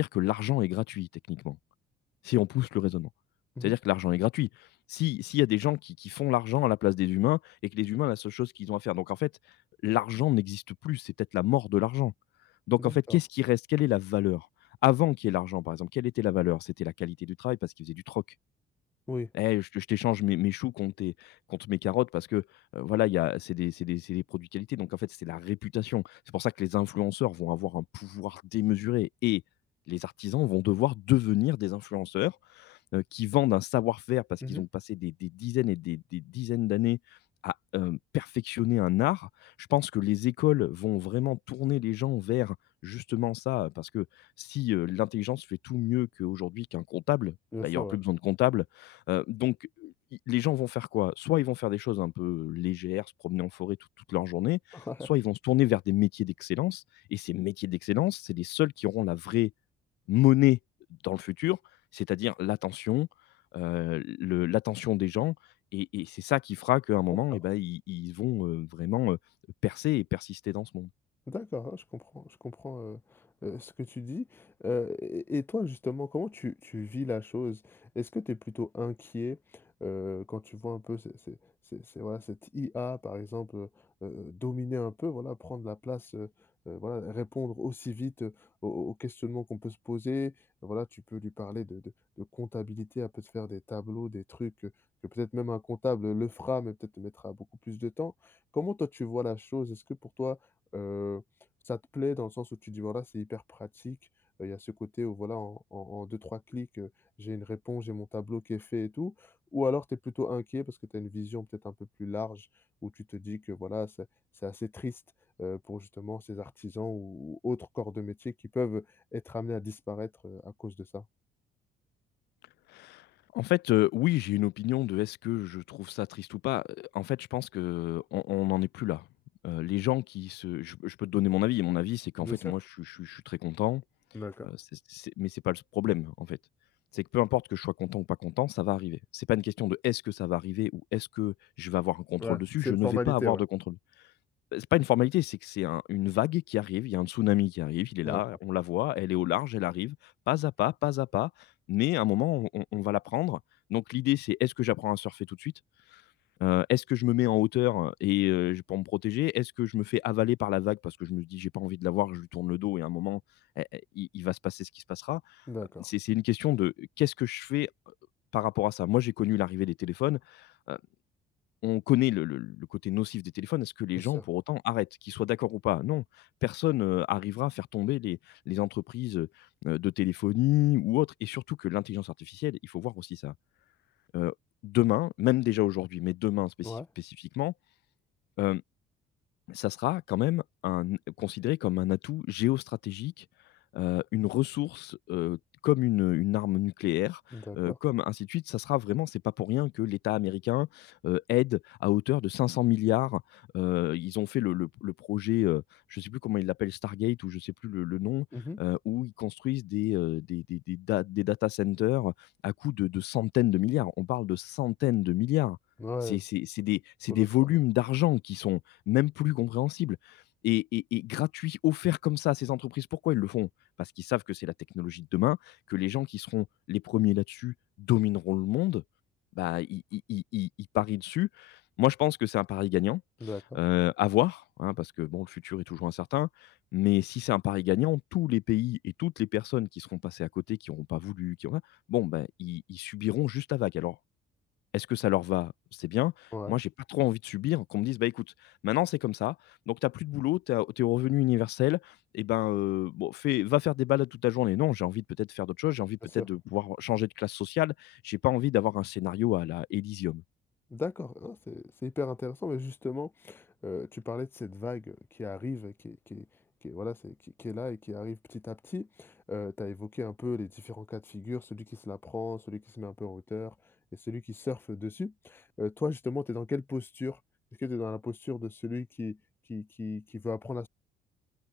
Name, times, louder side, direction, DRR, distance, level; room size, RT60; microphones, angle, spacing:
voice 1, 0.0-1.6 2.2-3.1 3.6-4.5 4.9-9.3 9.8-12.1 12.7-14.5 14.8-18.2 19.4-22.4 22.7-29.4 29.9-37.0 37.4-42.6 42.8-44.1 44.4-47.3 47.6-49.9 50.3-53.8 54.1-56.8 57.1-59.5 60.1-60.6 61.0-61.6 61.9-63.1 63.5-65.3 65.7-69.2 69.6-70.9 122.7-123.0 123.3-129.0 129.4-132.6 132.9-133.8 134.4-134.6 134.9-136.4 136.9-143.6 144.5-150.0 150.3-151.3 151.7-153.4 153.7-155.5 155.9-156.0 156.4-163.2 163.6-165.2 165.8-167.7 168.3-170.8 171.6-176.0 176.4-178.2 178.5-179.3 179.6-183.3 184.1-184.3 184.6-187.5 188.4-188.6 189.5-193.2 193.7-205.6 205.9-208.3 208.6-212.1 212.4-215.6 216.1-218.6 218.9-220.0 220.4-223.5 223.8-228.8 229.4-230.5 230.7-233.0 233.5-236.3 236.7-241.6 241.9-244.0 244.7-245.5 245.8-248.2 248.6-249.3 249.7-260.2, left 17 dB, 80° left, 1.0 m, -29 dB
voice 2, 12.8-13.2 19.1-19.3 34.4-34.6 47.5-48.0 54.7-55.1 67.3-67.4 71.3-81.4 81.7-83.7 84.0-86.3 86.7-90.3 90.6-91.9 92.2-94.7 95.1-97.4 97.7-100.4 100.7-101.2 101.6-104.0 104.4-106.9 107.2-112.5 112.8-114.1 114.4-115.0 115.4-118.9 119.1-121.0 132.2-132.5 134.1-134.5 142.2-143.4 148.0-148.2 165.5-165.9 174.0-174.2 186.6-186.9 197.3-197.8 208.3-208.6 215.8-216.2 217.1-217.3 233.2-233.6 246.3-246.6 256.0-256.3 260.7-266.3 266.6-273.5 273.9-277.2 277.6-279.2 279.5-280.7, left 4 dB, 15° left, 0.4 m, -36 dB
open air
cardioid pair, 110°, 17 cm